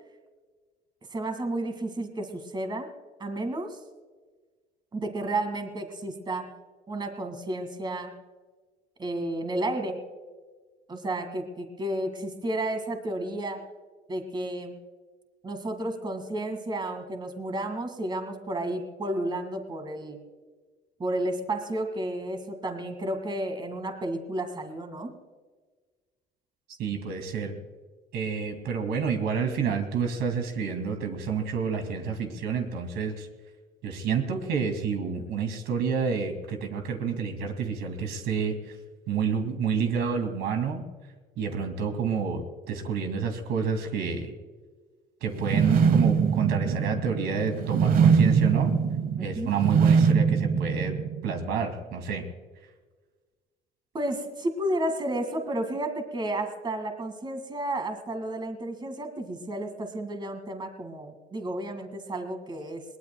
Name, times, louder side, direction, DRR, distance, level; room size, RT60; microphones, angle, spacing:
voice 1, 1.1-2.9 3.2-3.8 4.9-6.6 6.9-8.2 9.0-10.0 10.9-13.6 14.1-14.8 15.4-20.2 21.0-25.1 49.2-49.5 53.9-62.8, right 1 dB, 25° right, 6 dB, 2.1 m, -32 dB
voice 2, 26.8-27.5 28.1-33.3 33.8-38.6 39.1-40.8 41.4-44.3 45.2-48.7 49.2-51.0 51.2-52.2, right 6 dB, 80° right, 5 dB, 2.4 m, -29 dB
sound 1, 45.4-51.4, right 6 dB, 55° right, 1.1 m, -23 dB
22.0 x 20.0 x 2.3 m, 1.4 s
cardioid pair, 110°, 17 cm